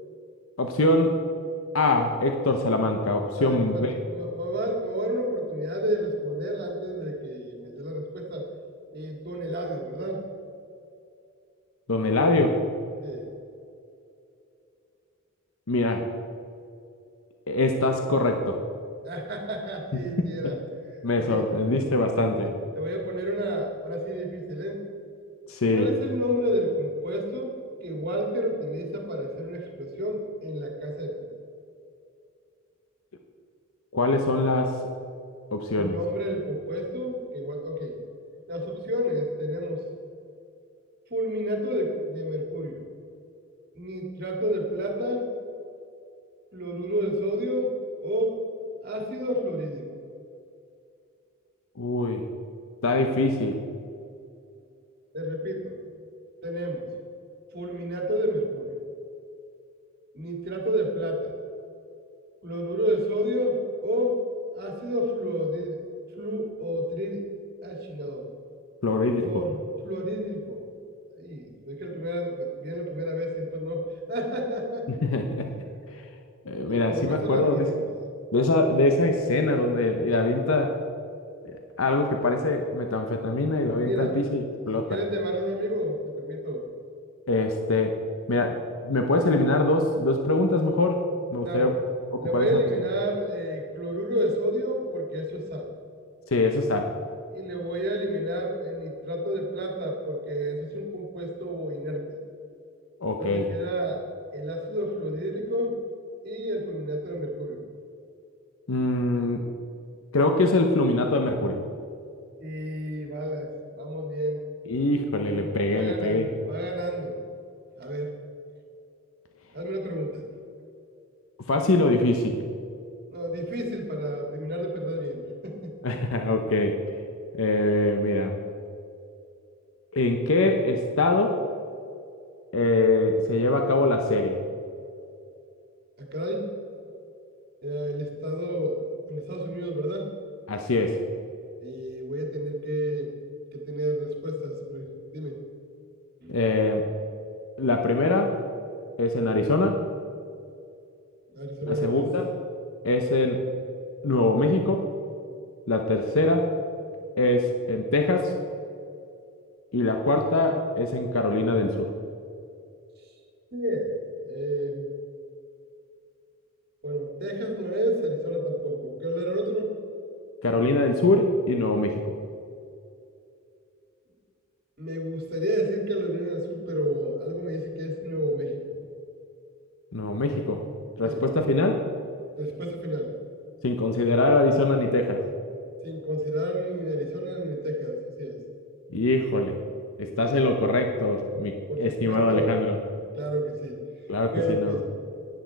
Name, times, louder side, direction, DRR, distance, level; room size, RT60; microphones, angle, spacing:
voice 1, 0.6-1.2 1.7-3.9 11.9-12.6 15.7-16.0 17.5-18.6 20.4-20.5 21.0-22.5 25.5-25.9 33.9-34.7 35.5-36.0 51.8-52.2 52.8-53.6 68.8-69.3 75.0-75.5 76.5-77.7 78.3-80.7 81.5-85.0 87.3-88.0 88.3-88.6 88.8-91.0 91.3-91.8 92.1-92.6 96.3-96.9 103.0-103.5 108.7-109.4 110.1-111.6 114.7-116.3 121.5-122.4 125.8-126.8 127.3-128.3 129.9-131.4 132.5-134.4 140.5-141.0 146.3-146.8 147.6-148.4 149.0-149.8 151.6-152.3 152.8-153.4 154.0-154.9 155.7-156.5 157.2-158.3 159.7-161.9 170.4-172.0 179.9-180.7 181.0-181.8 183.6-185.2 188.9-189.5 190.0-192.8 194.1-194.8, left 2 dB, 75° left, 5 dB, 0.8 m, -23 dB
voice 2, 3.4-8.5 8.9-10.2 13.0-13.3 19.0-20.6 21.1-21.5 22.3-24.9 25.7-27.6 27.8-31.2 35.7-38.0 38.5-39.8 41.1-42.9 43.7-45.3 46.5-47.7 48.0-48.4 48.8-50.0 55.1-55.8 56.4-56.9 57.5-58.8 60.1-61.3 62.4-64.2 64.5-65.8 66.2-67.3 67.6-68.3 69.2-70.7 71.2-74.9 75.4-75.5 76.7-77.9 83.8-84.2 84.9-86.6 91.4-91.7 92.2-95.7 97.3-102.2 103.2-104.0 104.3-105.8 106.2-107.6 112.4-113.5 113.7-114.4 115.2-117.2 117.8-118.1 119.5-120.2 123.1-126.0 136.0-136.5 137.6-138.8 139.1-140.1 141.6-143.1 143.5-145.4 146.2-146.4 151.3-152.1 163.5-163.9 164.2-164.9 166.8-169.7 174.8-178.8 181.0-181.3 182.4-183.1 185.8-188.4 190.3-190.4 191.7-192.5 193.1-193.8 194.3-194.8, equal, 45° right, 2 dB, 2.0 m, -30 dB
10.5 x 10.5 x 4.6 m, 2.5 s
head